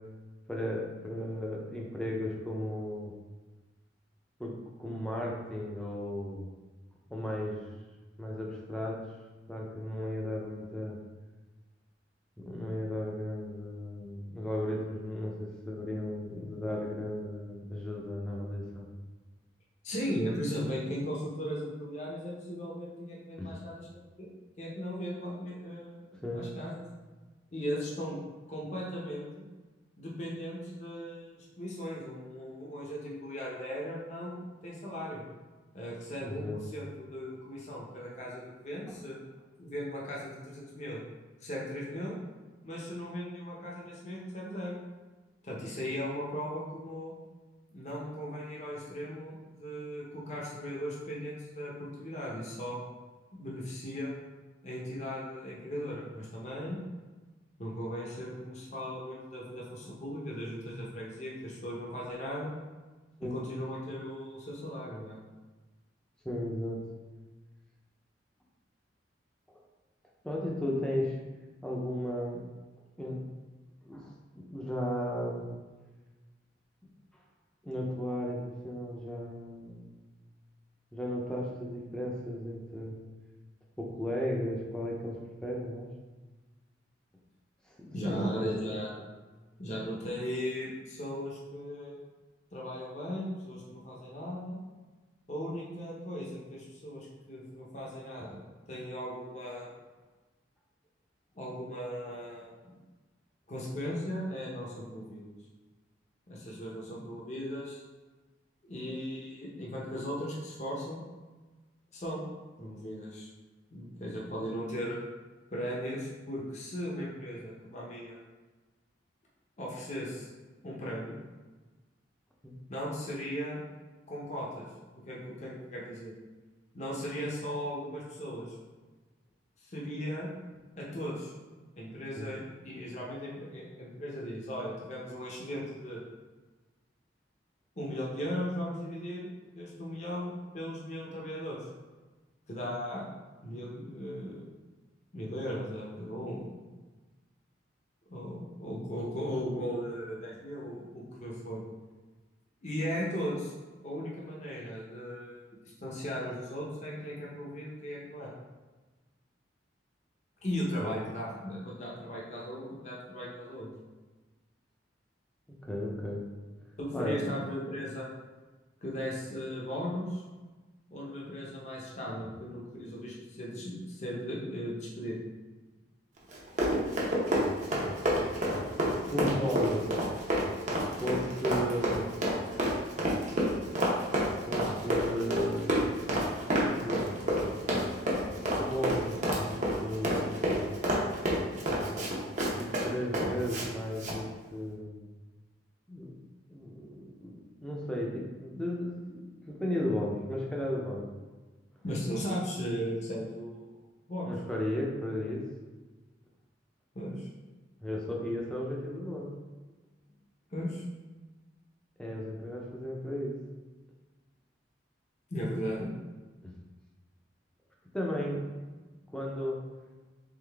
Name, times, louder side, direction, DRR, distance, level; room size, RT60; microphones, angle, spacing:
voice 1, 0.5-3.1 4.4-6.5 7.1-7.6 8.2-9.0 9.5-11.0 12.4-18.9 23.4-23.5 26.1-26.4 36.2-36.6 38.9-39.0 60.6-60.7 63.2-63.4 66.2-66.8 70.2-71.2 71.6-72.4 73.0-73.2 73.9-75.5 77.6-79.9 80.9-82.9 83.8-85.9 87.7-87.8 88.0-88.8 122.4-122.5 132.2-132.3 160.8-160.9 165.5-166.2 166.9-167.2 178.9-179.9 180.9-182.1 184.5-185.9 186.7-187.6 188.6-190.9 191.9-192.0 192.6-195.0 195.9-196.1 196.5-201.1 204.2-205.5 207.8-209.3 212.0-213.4 216.4-216.5 217.9-218.4 219.1-219.6, left 1 dB, 5° left, -3 dB, 0.7 m, -35 dB
voice 2, 19.8-24.3 24.6-26.0 26.3-26.7 27.5-28.2 28.5-29.4 30.0-35.2 35.7-39.1 39.6-41.0 41.4-42.2 42.6-44.8 45.4-47.1 47.7-52.8 53.3-54.1 54.6-56.8 57.6-62.5 63.2-65.2 87.9-89.0 89.6-92.0 92.5-94.6 95.3-99.7 101.3-102.7 103.5-105.2 106.3-107.8 108.7-111.0 111.9-112.3 112.6-113.3 113.7-115.0 115.5-118.2 119.6-120.3 120.6-121.1 122.7-123.6 124.1-124.7 124.9-126.1 126.7-128.6 129.6-130.3 130.8-136.0 137.8-139.3 139.5-141.6 142.5-143.0 143.4-144.5 145.1-146.5 148.1-151.6 152.6-153.5 153.8-158.3 160.4-163.7 166.8-168.1 168.8-170.2 170.9-175.2 201.8-203.7 204.1-204.3 206.9-207.3 210.5-210.8 215.3-215.9, equal, 40° left, -4 dB, 0.8 m, -37 dB
Run, 176.3-193.7 194.0-194.2, equal, 40° right, 0.9 m, -29 dB
3.8 x 3.5 x 3.5 m, 1.2 s
head